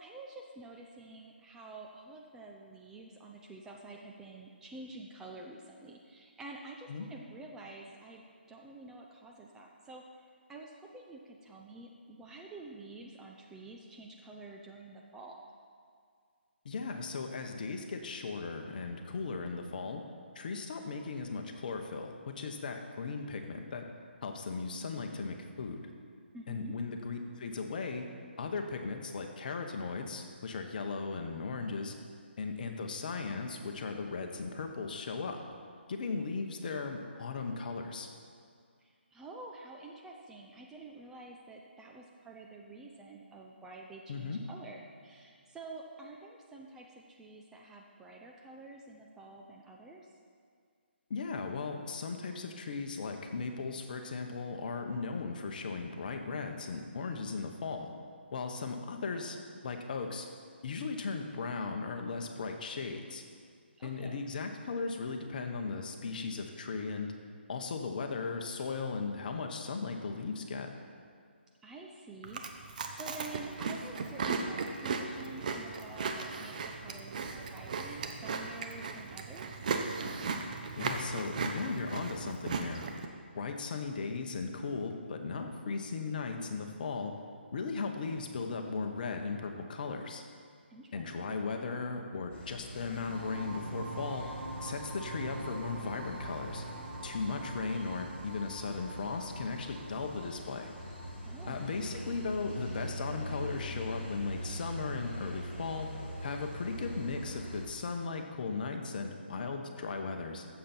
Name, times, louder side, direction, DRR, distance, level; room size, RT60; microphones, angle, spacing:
voice 1, 0.0-8.2 8.5-10.0 10.5-15.4 26.3-26.7 38.8-50.2 63.8-64.2 71.6-79.5 90.7-91.4 101.2-101.6, right 2 dB, 10° right, -1 dB, 0.6 m, -49 dB
voice 2, 16.6-20.0 20.3-23.8 24.2-25.8 26.5-28.0 28.4-31.9 32.4-35.4 35.9-38.1 44.1-44.4 51.1-57.9 58.3-60.3 60.6-63.2 63.8-67.1 67.5-70.7 80.8-82.8 83.3-87.1 87.5-90.2 90.9-94.2 94.6-96.6 97.0-100.7 101.5-105.9 106.2-110.5, left 4 dB, 45° left, 4 dB, 1.2 m, -37 dB
Chewing mastication, 72.2-83.0, right 4 dB, 45° right, 0.9 m, -37 dB
sound 1, 92.3-107.7, equal, 15° left, 2.5 m, -43 dB
sound 2, 93.1-103.6, right 2 dB, 75° right, 1.5 m, -45 dB
14.5 x 7.1 x 4.5 m, 2.2 s
hypercardioid pair, 155°, 6 cm